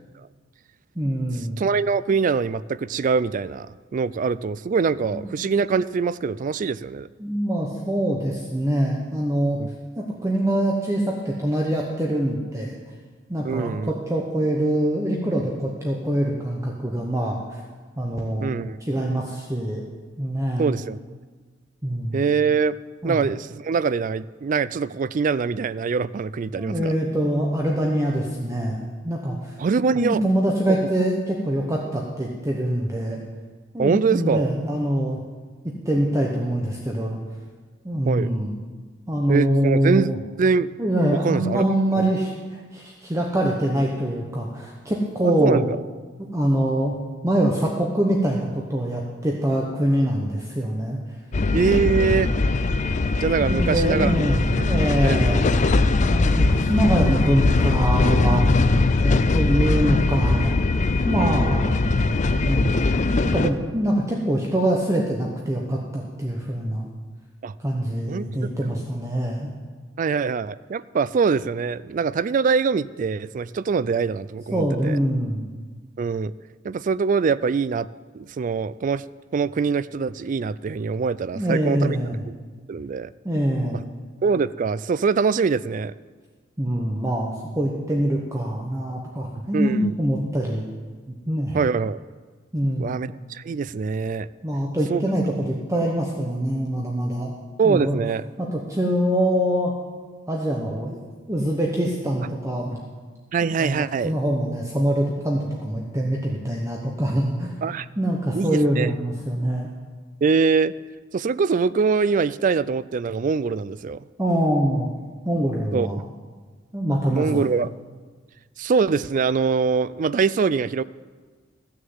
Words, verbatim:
うん。隣の国なのに全く違うみたいなのがあると、すごいなんか不思議な感じと言いますけど、楽しいですよね。まあそうですね。あの、やっぱ国が小さくて隣り合ってるんで、なんうか国ん。境を越える、陸路で国境を越える感覚がまあ、あの、うん。違いますし、ねそうですよ。え。うん。へえ、なんか、その中でなんか、なんかちょっとここ気になるなみたいなヨーロッパの国ってありますか？えっと、アルバニアですね。なんか、アルバニア。友達がいお、て結構良かったって言ってるんで、あ、本当ですか？ね、あの、行ってみたいと思うんですけど、うはい。ん。あえーその全の然ー、ね、わかんないです。アあ、あルバニア。んまりひ開かれてないというか、結あ、そうなんです構、か。あの、前は鎖国みたいなことをやってた国なんですよね。ええ、じゃあなんかで、昔ながらのね。えー昔ながらの文化というのか、まあ、うん、なんかでも、なんか結構人が擦れてなくてよかったっていう風なあ、感じで本当言ってましたね。はいはいはい。やっぱそうですよね。なんか旅の醍醐味って、その人との出会いだなと僕思ってそう、うて。ん。うん。やっぱそういうところでやっぱいいな、その、この、この国の人たちいいなっていうふうに思えたら最高の旅になると思えってるんで。えあ、え、そうですか。そう、それ楽しみですね。うん、まあ、そこ行ってみるかなとか うん。思ったり、ね。はいはいはい。うん。わあ、めっちゃいいですね。まあ、あと行ってないとそうか。ころいっぱいありますからね、まだまだ。あそうですの、ね。あと中央アジアのウズベキスタンあ、とか、はいはいあの、そのはい。方もね、サマルカンドとかも一遍見てみたいなとか、あ、なんかいいそういうのありですね。ますよね。えー、そう、それこそ僕も今行きたいなと思ってるのがモンゴルなんですよ。ああ、モンゴルは、そまたう、モなぜ？ンゴルは。そうですね。あのーまあ、大草原が広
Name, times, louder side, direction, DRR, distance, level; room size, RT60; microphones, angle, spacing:
voice 1, 0.9-1.6 5.1-5.4 7.2-9.6 10.0-12.8 13.3-17.6 18.0-19.8 20.2-20.7 21.8-22.2 23.0-23.2 26.6-29.5 29.9-33.2 33.7-35.2 35.8-37.2 37.8-38.5 39.1-40.2 40.8-45.7 46.2-46.9 47.2-51.0 52.1-52.5 53.4-55.5 56.0-58.4 59.0-60.6 61.0-61.8 62.4-62.9 63.2-66.9 67.6-69.5 74.5-75.5 81.3-82.2 83.2-83.9 86.6-90.7 91.3-91.6 92.5-93.0 94.4-97.3 97.6-98.0 98.4-99.7 100.3-101.0 101.3-102.8 103.4-107.5 108.0-109.7 114.2-114.9 115.2-116.1 116.7-117.4, right 1 dB, 15° right, -1 dB, 1.0 m, -24 dB
voice 2, 1.6-3.7 3.9-7.1 9.6-9.7 13.4-13.9 18.4-18.8 20.6-21.0 22.1-22.8 23.0-26.9 29.6-30.2 30.7-30.9 33.8-34.5 38.0-38.3 39.3-40.1 40.4-40.7 41.1-41.6 42.0-42.1 45.2-45.7 51.5-52.3 53.2-54.1 54.5-55.7 61.2-61.7 67.4-67.5 68.1-68.3 70.0-75.0 76.0-76.3 76.6-77.9 78.1-79.0 79.3-82.2 82.7-83.1 84.2-85.9 89.5-89.9 91.5-92.0 92.8-94.3 94.9-95.0 97.6-98.2 103.3-104.1 107.6-107.9 108.3-108.9 110.2-110.7 111.1-114.0 115.7-116.0 117.1-117.7 118.6-120.8, right 5 dB, 40° right, 17 dB, 0.3 m, -23 dB
sound 1, 51.3-63.5, left 3 dB, 40° left, 0.5 m, -21 dB
14.5 x 6.5 x 7.9 m, 1.4 s
head